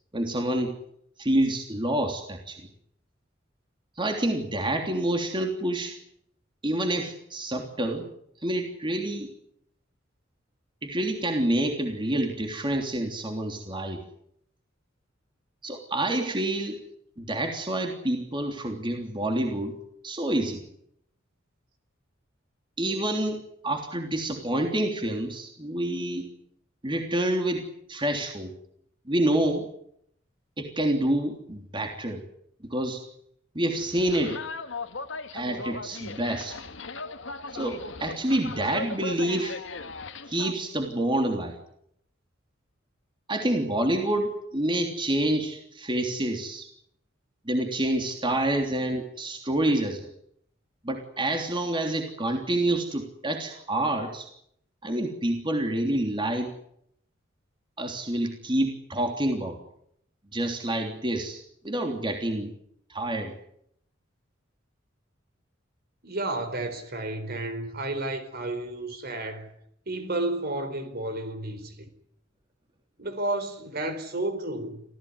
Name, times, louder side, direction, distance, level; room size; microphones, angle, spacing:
voice 1, 0.1-0.7 1.2-2.6 4.0-5.9 6.6-8.0 8.4-9.3 10.8-14.0 15.6-16.8 17.2-19.7 20.0-20.6 22.8-26.3 26.8-27.6 27.9-28.5 29.0-29.7 30.6-32.2 32.6-33.0 33.5-34.4 35.3-36.6 37.5-39.6 40.3-41.6 43.3-46.7 47.4-50.1 50.8-54.3 54.8-56.5 57.8-59.6 60.3-62.5 62.9-63.3, right 1 dB, 25° right, 3.3 m, -27 dB
sound 1, 33.7-40.5, left 3 dB, 70° left, 1.8 m, -38 dB
voice 2, 66.0-69.5 69.9-71.9 73.0-74.8, right 2 dB, 55° right, 4.4 m, -31 dB
27.0 x 16.0 x 9.7 m
head